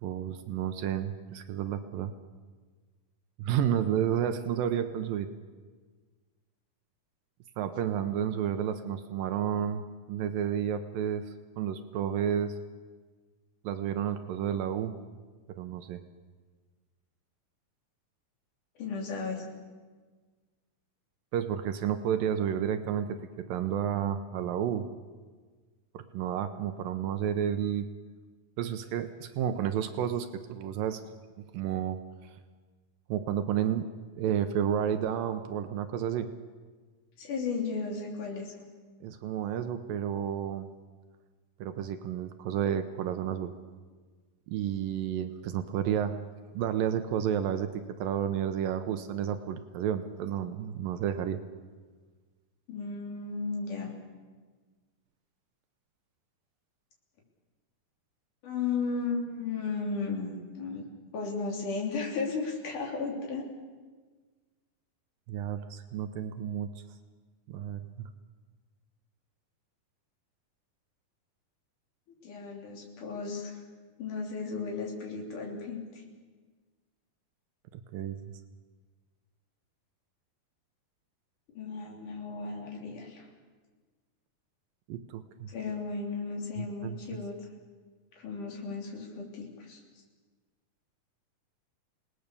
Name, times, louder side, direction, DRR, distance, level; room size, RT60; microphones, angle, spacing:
voice 1, 0.0-2.1 3.4-5.3 7.6-9.8 10.1-12.6 13.6-15.0 15.5-16.0 21.3-24.8 25.9-27.9 28.6-31.0 31.5-32.4 33.1-33.9 34.2-36.3 39.0-40.7 41.6-43.5 44.5-46.2 46.5-51.4 65.3-66.7 67.5-68.1 77.7-78.4 84.9-85.5 86.6-87.0, right 9 dB, 75° right, 9 dB, 2.5 m, -31 dB
voice 2, 18.8-19.4 37.2-38.5 52.7-53.9 58.4-60.9 61.1-63.4 72.1-73.6 74.0-76.0 81.5-83.3 85.5-87.5 88.2-89.8, left 4 dB, 60° left, 0 dB, 4.7 m, -35 dB
27.5 x 19.0 x 6.9 m, 1.4 s
omnidirectional pair, 4.2 m